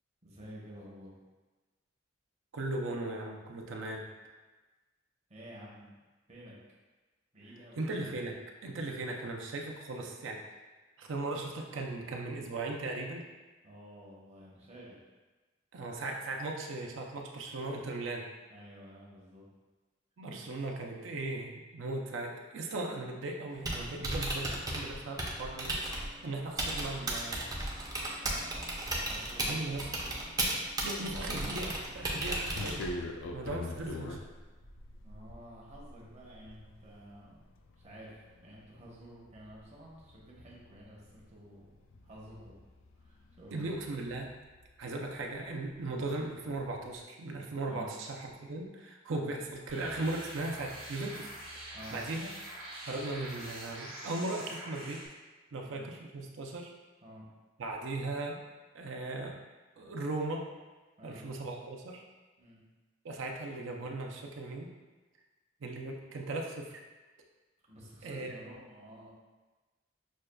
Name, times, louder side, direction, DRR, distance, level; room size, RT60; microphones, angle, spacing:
voice 1, 0.2-1.2 5.3-6.0 6.3-6.6 7.3-7.8 13.6-15.0 18.5-19.5 28.0-28.6 29.1-30.2 35.0-37.4 37.8-42.5 43.0-43.7 47.7-47.9 51.7-52.0 55.5-55.9 57.0-57.3 61.0-61.2 62.4-62.6 67.7-69.1, equal, 35° right, -5 dB, 0.9 m, -51 dB
voice 2, 2.5-4.0 7.8-8.4 8.6-10.4 11.0-13.2 15.7-18.3 20.2-25.8 26.2-27.4 29.5-29.9 30.8-32.9 33.3-34.2 43.5-44.3 44.8-51.3 51.9-52.3 52.9-55.0 55.5-56.7 57.6-58.4 58.7-59.3 59.8-60.5 61.0-62.0 63.0-64.7 65.6-66.7 68.0-68.4, right 2 dB, 70° right, 1 dB, 0.5 m, -37 dB
Typing, 23.5-33.1, right 1 dB, 20° right, 0.5 m, -35 dB
sound 1, 31.8-45.4 45.7-46.9, left 1 dB, 80° left, 0.4 m, -46 dB
sound 2, 49.7-55.1, right 1 dB, 90° right, 1.1 m, -45 dB
6.2 x 2.2 x 2.2 m, 1.2 s
head